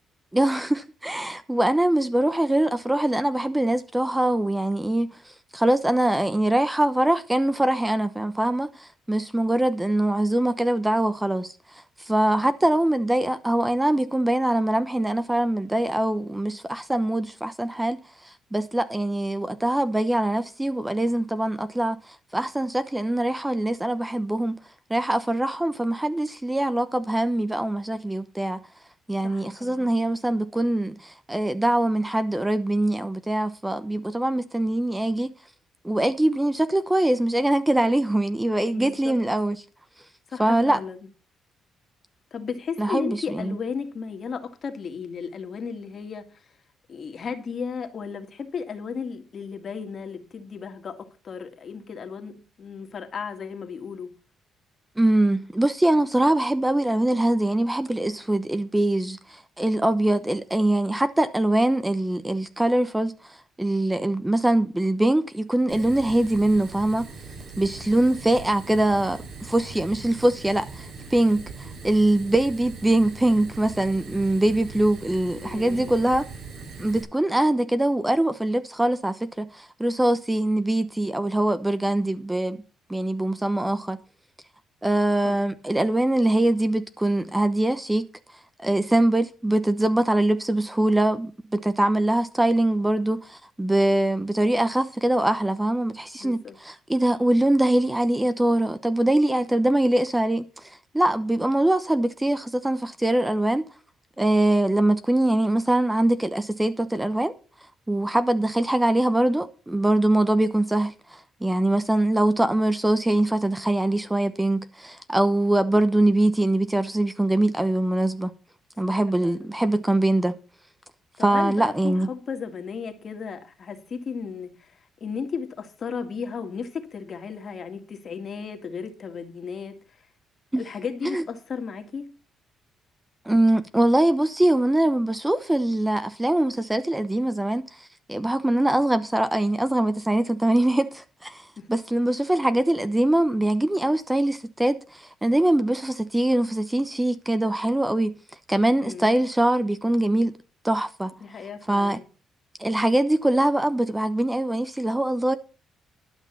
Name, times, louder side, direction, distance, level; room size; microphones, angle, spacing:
voice 1, 0.3-18.0 18.2-24.6 24.9-28.6 29.1-35.3 35.8-39.6 40.4-40.8 42.8-43.6 55.0-67.1 67.6-76.3 76.8-82.6 82.9-84.0 84.8-88.1 88.6-103.6 104.2-107.3 107.9-118.3 118.8-120.4 121.2-122.1 130.5-130.6 131.0-131.2 133.2-148.1 148.5-150.3 150.6-151.1 151.7-152.0 152.6-155.4, right 1 dB, 10° right, 0.9 m, -23 dB
voice 2, 29.2-29.9 38.7-39.1 40.3-41.0 42.3-46.5 46.9-54.1 75.3-76.2 85.2-85.4 96.2-96.6 118.9-119.6 121.2-129.8 130.6-132.1 141.6-141.7 148.8-149.1 151.2-152.0, left 6 dB, 50° left, 2.1 m, -35 dB
Fire, 65.7-77.0, right 4 dB, 65° right, 5.4 m, -40 dB
12.0 x 6.1 x 7.1 m
cardioid pair, 90°, 0 cm